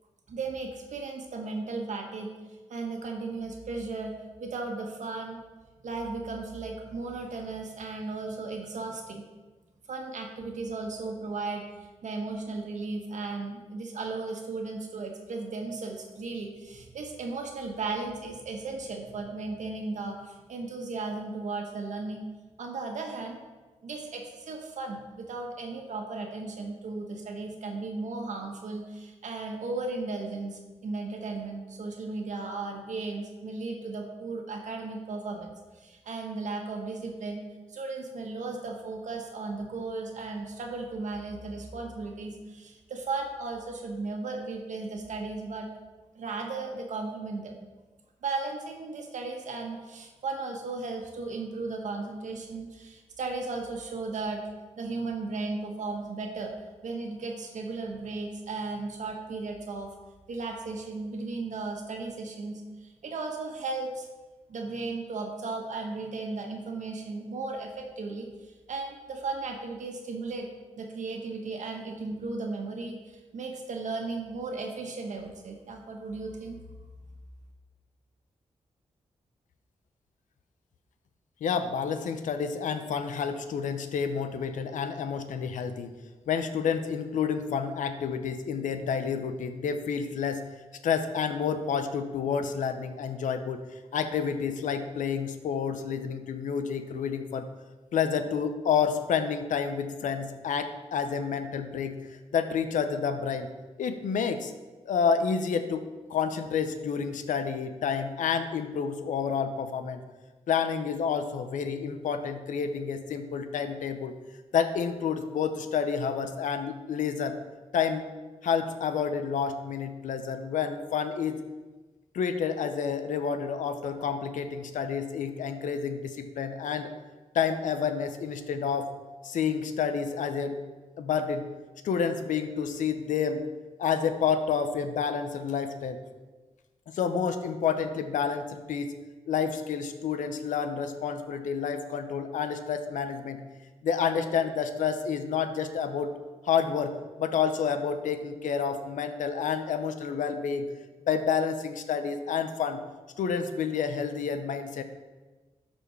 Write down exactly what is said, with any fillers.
They may experience the mental fatigue and the continuous pressure without the fun. Life becomes like monotonous and also exhausting. Fun activities also provide the emotional relief, and this allows the students to express themselves freely. This emotional balance is essential for maintaining the enthusiasm towards the learning. On the other hand, this excessive fun without any proper attention to the studies can be more harmful, and overindulgence in entertainment, social media, or games may lead to the poor academic performance and the lack of discipline. Students may lose the focus on the goals and struggle to manage the responsibilities. The fun also should never replace the studies, but rather they complement them. Balancing the studies and fun also helps to improve the concentration. Studies also show that the human brain performs better when it gets regular breaks and short periods of relaxation between the study sessions. It also helps the brain to absorb and retain the information more effectively, and the fun activities stimulate the creativity and it improves the memory, makes the learning more efficient, I would say. Yeah, what would you think? Yeah, balancing studies and fun helps students stay motivated and emotionally healthy. When students include fun activities in their daily routine, they feel less stress and more positive towards learning. Enjoyable activities like playing sports, listening to music, reading for pleasure to, or spending time with friends act as a mental break that recharges the brain. It makes uh, easier to concentrate during study time and improves overall performance. Planning is also very important, creating a simple timetable that includes both study hours and leisure time helps avoid a last minute pleasure when fun is treated as a reward after complicating studies, encouraging discipline and time awareness instead of seeing studies as a burden. Students being to see them as a part of a balanced lifestyle. So most importantly, balance teach life skills. Students learn responsibility, life control, and stress management. They understand that stress is not just about hard work, but also about taking care of mental and emotional well-being by balancing studies and fun. Students build a healthier mindset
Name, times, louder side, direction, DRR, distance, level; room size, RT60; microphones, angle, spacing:
voice 1, 0.3-2.4 2.7-5.4 5.8-9.2 9.9-22.2 22.6-23.4 23.8-45.7 46.1-47.5 48.2-54.4 54.8-56.5 56.8-59.9 60.3-64.1 64.5-70.5 70.8-76.6, right 3 dB, 75° right, 2 dB, 1.5 m, -36 dB
voice 2, 81.4-85.9 86.3-90.4 90.8-93.6 93.9-97.5 97.9-103.5 103.8-104.5 104.9-110.0 110.5-114.1 114.5-117.4 117.7-118.1 118.4-121.4 122.1-126.9 127.3-128.9 129.2-130.6 131.0-131.4 131.8-133.4 133.8-136.0 136.9-138.9 139.3-143.4 143.8-146.1 146.4-150.7 151.1-152.8 153.2-154.8, left 6 dB, 90° left, 9 dB, 0.7 m, -29 dB
12.5 x 4.4 x 4.5 m, 1.3 s
cardioid pair, 65°, 13 cm